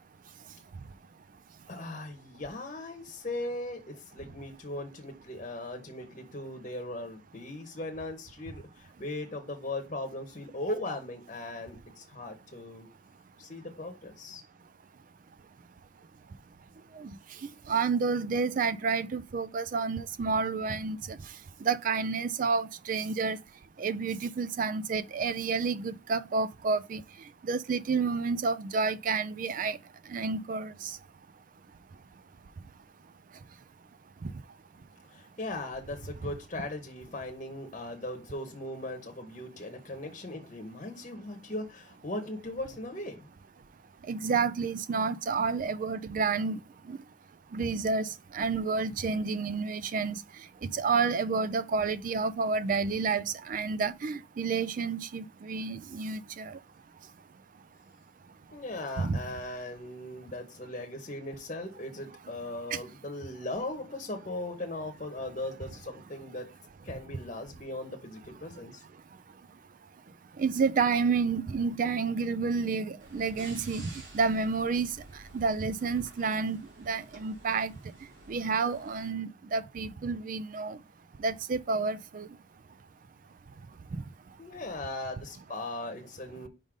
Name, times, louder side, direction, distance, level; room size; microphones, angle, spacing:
voice 1, 1.7-12.9 13.4-14.4 35.1-43.3 58.5-66.5 66.8-68.8 84.4-86.5, left 1 dB, 40° left, 1.0 m, -38 dB
voice 2, 17.7-21.2 21.6-23.4 23.8-27.0 27.4-29.8 30.1-31.0 34.2-34.3 44.1-46.6 46.9-47.0 47.5-50.2 50.6-56.6 59.0-59.2 62.7-62.8 70.4-75.0 75.3-76.6 76.9-77.7 78.3-80.8 81.2-82.3, right 4 dB, 45° right, 0.4 m, -30 dB
sound 1, 73.0-79.1, right 1 dB, 75° right, 2.3 m, -52 dB
5.3 x 3.7 x 5.0 m
head